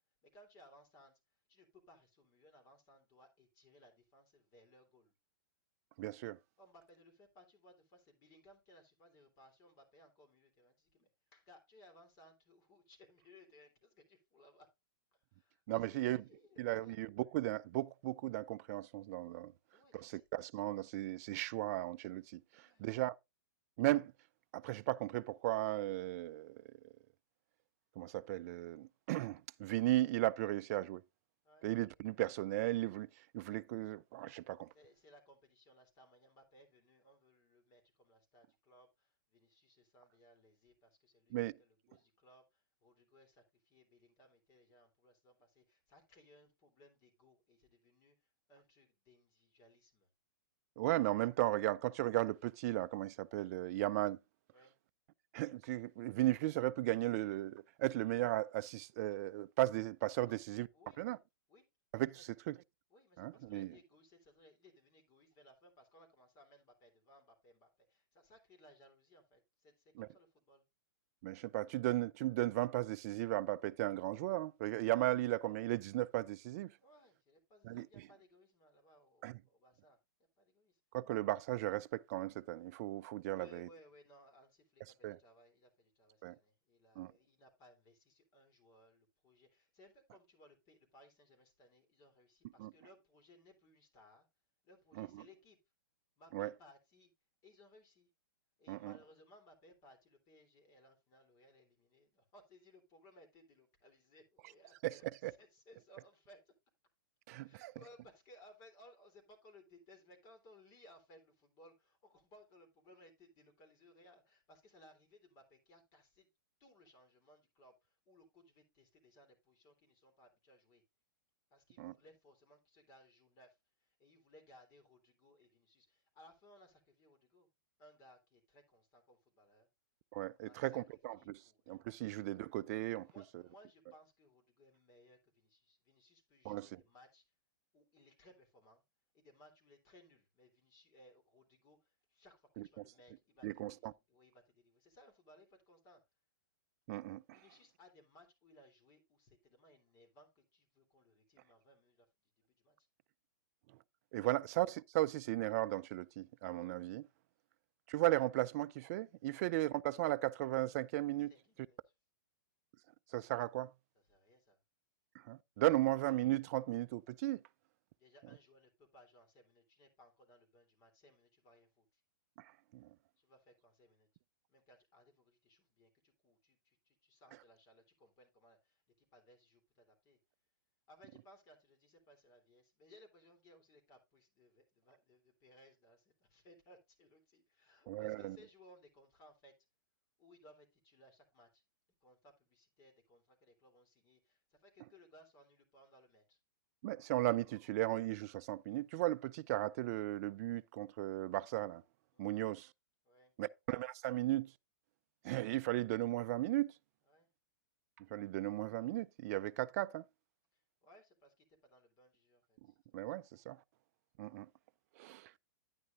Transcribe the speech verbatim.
Mais quand tu es avant-centre, tu ne peux pas rester au milieu. Un avant-centre doit étirer la défense vers leur goal. Bien sûr. Mbappé ne le fait pas. Tu vois, des fois, c'est Bellingham qui a la surface de réparation. Mbappé est encore au milieu de terrain. Tu dis que, mais gars, tu es avant-centre ou tu es au milieu de terrain. Qu'est-ce que tu fous là-bas? Non, mais il y a eu, il a eu beaucoup, beaucoup, beaucoup d'incompréhension dans, dans, oui. dans ses classements, dans ses, ses choix à Ancelotti. Déjà, même, après, je n'ai pas compris pourquoi, euh, comment ça s'appelle, euh, Vini, il a pu réussir à jouer. Ouais. Il est devenu personnel, il voulait, il voulait que, oh, je n'ai pas compris. C'est la compétition, la star. Mbappé est venu, on veut le mettre comme la star du club. Vinicius se sent déjà lésé parce que c'est lui mais, qui est le boss du club. Rodrigo est sacrifié, Bellingham était déjà en pour la saison passée. Ça a créé un problème d'ego et c'est devenu un truc d'individualisme. Ouais, mais en même temps, regarde, quand tu regardes le petit, là, comment il s'appelle, euh, Yamal, ouais. Vinicius aurait pu gagner le, le, être le meilleur assist, euh, passe des, passeur décisif du oui. championnat. Oui. Avec tous ces trucs. Oui, mais c'est hein, parce qu'il mais... est égoïste, il est devenu égoïste vers la fin parce qu'on a commencé à mettre Mbappé devant, Mbappé, Mbappé. Ça, ça crée de la jalousie en fait. C'est comme mais... ça le football. Mais je sais pas, tu, donnes, tu me donnes vingt passes décisives à Mbappé, t'es un grand joueur. Hein. Yamal, il a combien? Il a dix-neuf passes décisives. Ouais, il n'y a pas d'égoïsme là-bas au, au Barça. Il n'y a pas d'égoïsme. Quoique le Barça, je respecte quand même cette année. Il faut, faut dire oui, la vérité. Oui, oui, non, Hansi Flick a fait du travail. Il a fait du travail cette année. Il n'a hum. pas investi sur un joueur, le projet. C'est un peu comme tu vois le, le Paris Saint-Germain cette année. Ils ont réussi parce hum. que leur projet n'est plus une star. Leur projet, hum. c'est l'équipe. Mbappé ouais. est parti et ils ont réussi. Et mm -hmm. malheureusement, Mbappé est parti, le P S G est en finale, le Real est éliminé. On s'est dit le problème a été délocalisé au Real cette saison en fait. Parce qu'en en fait, on ne sait pas qu'on le déteste, mais quand on lit en fait le football, on comprend que le problème a été délocalisé au Real. Parce que c'est l'arrivée de Mbappé qui a cassé tout le changement du club, où le coach veut tester des gens des positions qui ne sont pas habitués à jouer. Parce qu'il mm -hmm. voulait forcément que ce gars joue neuf. Et il voulait garder Rodrigo et Vinicius. À la fin, on a sacrifié Rodrigo. Un gars qui est très constant comme footballeur. Ouais, et très compétent en plus. Et en plus, il joue des deux côtés. En plus, moi, euh, moi je ouais. pense que Rodrigo est meilleur que Vinicius. Vinicius peut jouer des matchs où il est très performant et des matchs où il est très nul. Mais Vinicius, euh, Rodrigo, chaque fois que il tu vas le mettre, il va, il est constant. Oui, il va te délivrer. C'est ça, un footballeur, il faut être constant. Mm-hmm. Vinicius a des matchs où il a joué où c'est tellement énervant que tu veux qu'on le retire dans vingt minutes du début du match. Et voilà, ça aussi, ça aussi c'est une erreur d'Ancelotti, à mon avis. Tu vois les remplacements qu'il fait? Il fait les remplacements à la quatre-vingt-cinquième minute. Ça sert à quoi? Ça sert à rien, ça. Hein? Donne au moins vingt minutes, trente minutes au petit. Déjà, un joueur ne peut pas jouer en cinq minutes. Tu n'es pas encore dans le bain du match. cinq minutes, tu ne vas rien foutre. Tu vas faire quoi en cinq minutes? Même quand tu arrives, il faut que tu t'échauffes bien, que tu cours, tu, tu, tu, tu sens de la chaleur, tu comprennes comment l'équipe adverse joue pour t'adapter. En fait, je pense quand tu le dis, c'est pas c'est la vieillesse. Mais j'ai l'impression qu'il y a aussi les caprices de, de, de, de Pérez dans cette affaire d'Ancelotti. Ouais. Parce que ces joueurs ont des contrats, en fait, où ils doivent être titulaires à chaque match. Des contrats publicitaires, des contrats que les clubs ont signés. Ça fait que, que le gars soit nulle part, on doit le mettre. Mais si on l'a mis titulaire, il joue soixante minutes. Tu vois le petit qui a raté le, le but contre Barça, là, Munoz. Ouais. Mais on le met à cinq minutes. Il fallait lui donner au moins vingt minutes. Ouais. Il fallait lui donner au moins vingt minutes. Il y avait quatre quatre, hein. Ouais, c'est parce qu'il n'était pas dans le bain du jeu, en fait. Mais ouais, c'est ça. Mm -mm.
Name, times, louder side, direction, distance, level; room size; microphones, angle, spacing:
voice 1, 0.2-1.2 1.5-5.1 6.6-14.7 15.1-17.0 19.7-20.2 22.5-23.0 31.4-31.7 34.7-50.1 54.5-54.7 60.1-60.4 60.7-61.2 61.5-61.7 62.1-62.2 62.9-70.6 76.8-80.0 80.4-80.8 83.3-94.3 94.6-95.6 96.2-97.1 97.4-98.1 98.6-106.5 107.4-116.3 116.6-120.8 121.5-127.5 127.8-129.7 130.4-130.8 131.2-132.0 133.0-137.2 137.7-138.8 139.1-146.0 147.3-152.1 152.4-152.8 154.2-154.3 159.5-159.6 161.3-161.8 163.9-164.6 168.0-172.0 173.2-174.1 174.5-180.2 180.9-189.5 190.2-191.6 192.0-196.4 202.1-202.4 203.0-203.3 207.1-207.3 210.5-212.8 215.0-215.1, left 1 dB, 30° left, 3.3 m, -64 dB
voice 2, 6.0-6.4 15.7-16.2 16.6-19.5 19.9-23.1 23.8-24.1 24.5-26.6 28.0-31.0 31.6-33.1 33.3-34.7 41.3-41.6 50.8-54.2 55.3-60.7 61.0-61.2 61.9-62.6 63.2-63.7 70.0-70.1 71.2-76.7 77.6-78.1 79.2-79.4 80.9-83.7 85.0-85.2 86.2-86.4 87.0-87.1 92.6-92.7 95.0-95.2 96.3-96.5 98.7-98.9 104.8-105.3 107.3-107.7 121.8-121.9 130.1-133.1 136.4-136.8 142.6-142.7 143.4-143.9 146.9-147.4 154.1-154.7 154.9-157.1 157.9-161.3 163.1-163.7 165.2-167.4 172.4-172.9 187.9-188.4 196.8-201.8 202.2-202.7 203.4-204.5 205.2-206.7 208.0-210.0 212.9-213.6 214.2-214.5 215.0-215.3, right 17 dB, 45° right, 0.4 m, -36 dB
9.7 x 9.6 x 2.5 m
hypercardioid pair, 130°, 11 cm